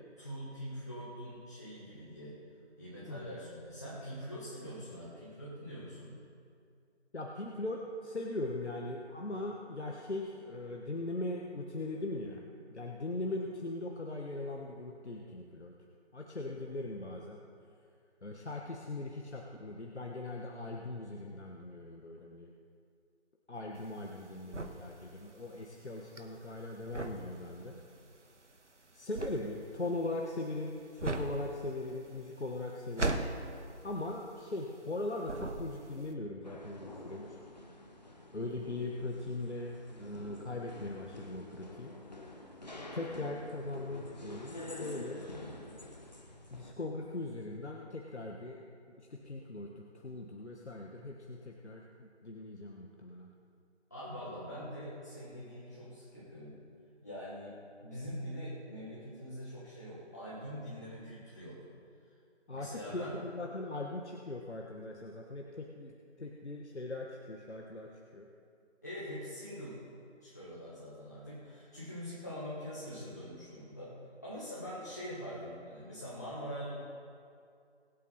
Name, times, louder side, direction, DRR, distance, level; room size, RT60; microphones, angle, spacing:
voice 1, 0.2-2.4 2.8-6.1 53.9-56.6 57.0-57.6 57.8-61.6 62.0-62.1 62.5-63.2 68.8-69.8 70.2-74.0 74.2-76.7, equal, 15° left, -9 dB, 1.5 m, -43 dB
voice 2, 3.1-3.4 7.1-12.4 12.7-15.7 16.1-17.4 18.2-22.5 23.5-27.8 28.9-33.3 33.8-37.4 38.3-41.9 42.9-45.2 46.5-48.6 49.0-53.3 62.5-68.3, left 2 dB, 70° left, 0 dB, 1.5 m, -40 dB
sonido sabana moviendose, 23.8-34.9 35.2-36.1, right 2 dB, 85° right, 1.6 m, -39 dB
sound 1, 36.4-46.7, left 1 dB, 40° left, 1.4 m, -48 dB
22.5 x 8.3 x 4.2 m, 2.4 s
figure-of-eight pair, 175°, 35 cm